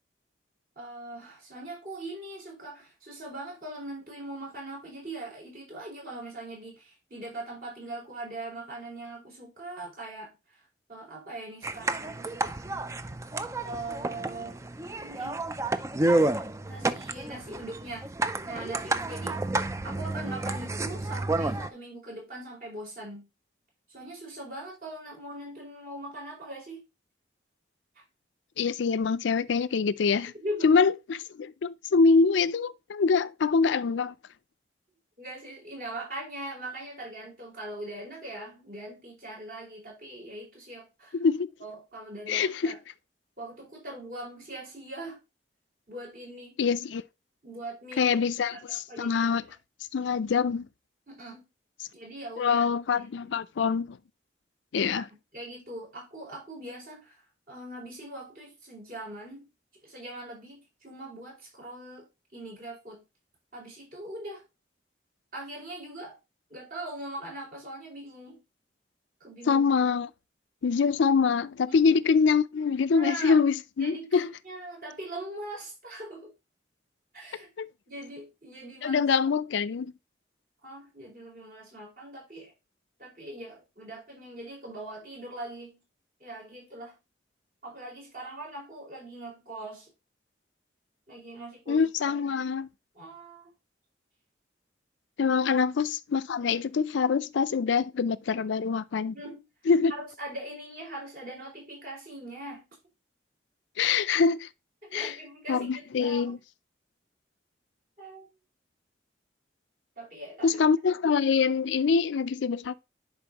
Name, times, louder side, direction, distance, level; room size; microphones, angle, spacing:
voice 1, 0.7-10.6 10.9-12.5 13.6-14.6 15.0-15.4 16.6-18.1 18.4-19.4 19.8-23.3 23.9-26.8 30.4-30.7 35.2-41.2 41.6-42.8 43.4-45.2 45.9-46.7 47.4-48.1 48.5-49.3 51.1-51.5 51.9-52.7 52.9-53.3 54.8-55.0 55.3-59.5 59.8-62.1 62.3-63.0 63.5-64.4 65.3-66.2 66.5-68.4 69.2-69.7 71.6-72.0 72.9-73.4 73.8-76.3 77.1-77.5 77.9-79.0 79.3-79.4 80.6-82.5 83.0-85.8 86.2-87.0 87.6-89.9 91.1-92.1 92.9-93.5 99.1-99.4 99.9-102.7 104.8-106.3 108.0-108.3 110.0-110.5, right 1 dB, 50° right, 4.9 m, -41 dB
sound 1, 11.6-21.7, right 2 dB, 15° right, 0.3 m, -30 dB
voice 2, 28.6-30.3 30.6-34.1 41.1-41.5 42.3-42.8 46.6-47.0 48.0-49.4 49.9-50.7 52.4-54.0 54.7-55.0 69.5-70.1 70.6-74.3 77.6-77.7 78.8-79.9 91.7-92.7 95.2-99.1 99.7-99.9 103.8-104.5 104.9-105.1 105.5-106.4 110.4-112.7, left 5 dB, 85° left, 0.4 m, -25 dB
10.5 x 4.7 x 2.9 m
head